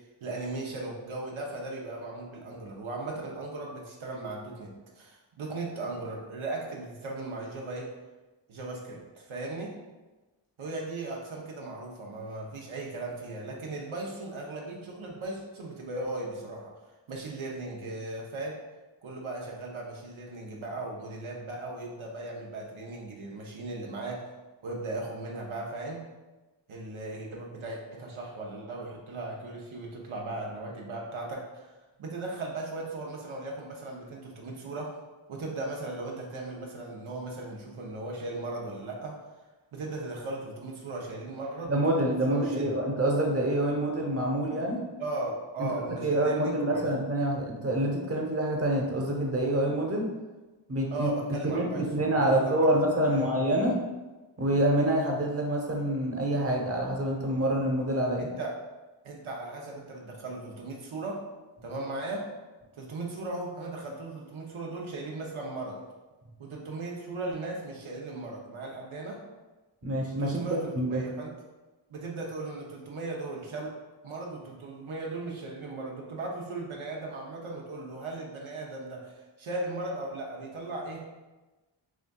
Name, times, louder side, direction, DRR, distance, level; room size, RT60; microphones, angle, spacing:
voice 1, 0.2-4.7 5.0-7.9 8.5-9.8 10.6-16.7 17.1-18.6 19.0-24.3 24.6-26.0 26.7-31.7 32.0-34.9 35.3-39.2 39.7-42.7 45.0-46.9 50.9-51.9 52.2-52.7 53.1-53.3 58.2-58.6 59.0-61.2 61.6-62.3 62.7-65.8 66.4-69.2 70.2-71.3 71.9-73.8 74.0-81.0, right 2 dB, 85° right, -2 dB, 0.8 m, -37 dB
voice 2, 41.7-44.8 45.6-45.7 46.0-50.1 50.7-51.1 51.4-53.8 54.4-58.3 69.8-71.0, right 1 dB, 30° right, 0 dB, 0.9 m, -27 dB
6.0 x 2.6 x 2.3 m, 1.2 s
cardioid pair, 45°, 48 cm